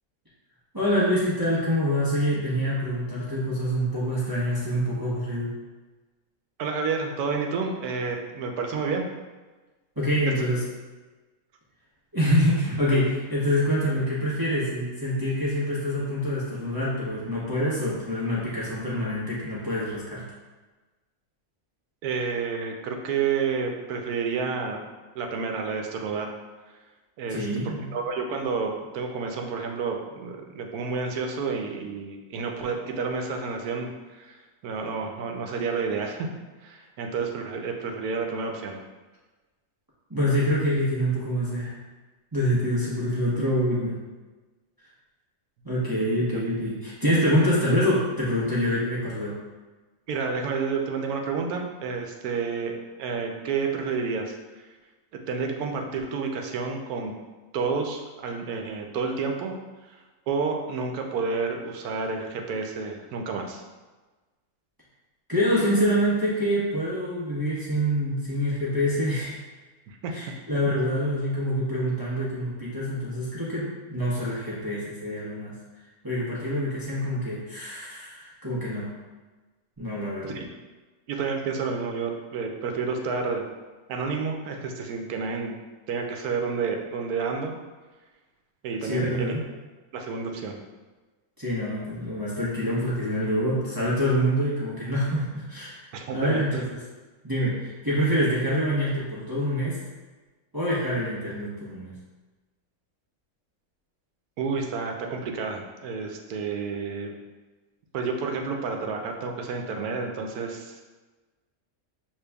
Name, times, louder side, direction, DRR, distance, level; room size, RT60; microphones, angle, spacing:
voice 1, 0.7-5.6 10.0-10.6 12.1-20.2 27.3-27.9 40.1-41.7 42.3-44.0 45.6-49.4 65.3-69.3 70.1-75.5 76.0-78.9 79.8-80.4 88.8-89.4 91.4-96.8 97.2-99.8 100.5-101.9, equal, 20° right, -8 dB, 0.8 m, -26 dB
voice 2, 6.6-9.1 22.0-24.8 25.1-26.3 27.2-36.3 36.6-38.8 50.1-54.6 55.3-57.1 57.5-59.5 59.8-60.0 60.3-63.6 69.9-70.1 80.2-80.4 81.1-83.4 83.9-85.5 85.9-87.5 88.6-89.4 89.9-90.6 95.9-96.6 104.4-107.1 107.9-110.8, right 5 dB, 90° right, 3 dB, 1.1 m, -30 dB
6.6 x 3.1 x 2.3 m, 1.3 s
omnidirectional pair, 1.5 m